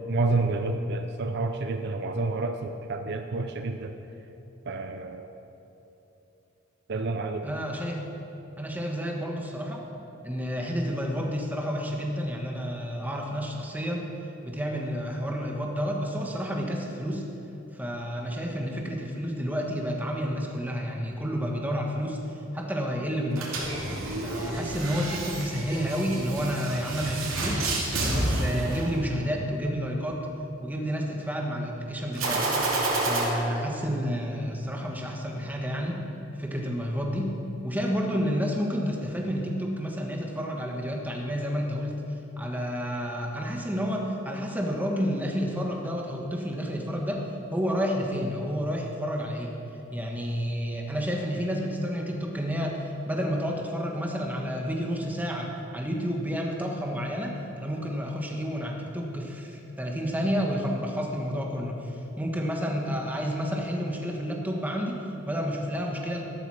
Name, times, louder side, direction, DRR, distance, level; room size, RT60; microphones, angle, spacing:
voice 1, 0.1-3.9 4.7-5.3 6.9-7.7, right 3 dB, 55° right, 7 dB, 0.6 m, -29 dB
voice 2, 7.4-8.0 8.6-9.8 10.2-14.1 14.4-17.3 17.7-22.2 22.5-23.6 24.2-27.7 28.1-30.2 30.6-32.4 33.1-36.1 36.4-37.4 37.6-42.0 42.4-47.3 47.5-49.6 49.9-61.9 62.2-66.3, equal, 10° right, 0 dB, 1.4 m, -30 dB
sound 1, 23.3-29.5 32.1-33.2, right 2 dB, 85° right, 2.8 m, -29 dB
13.0 x 12.0 x 4.9 m, 3.0 s
head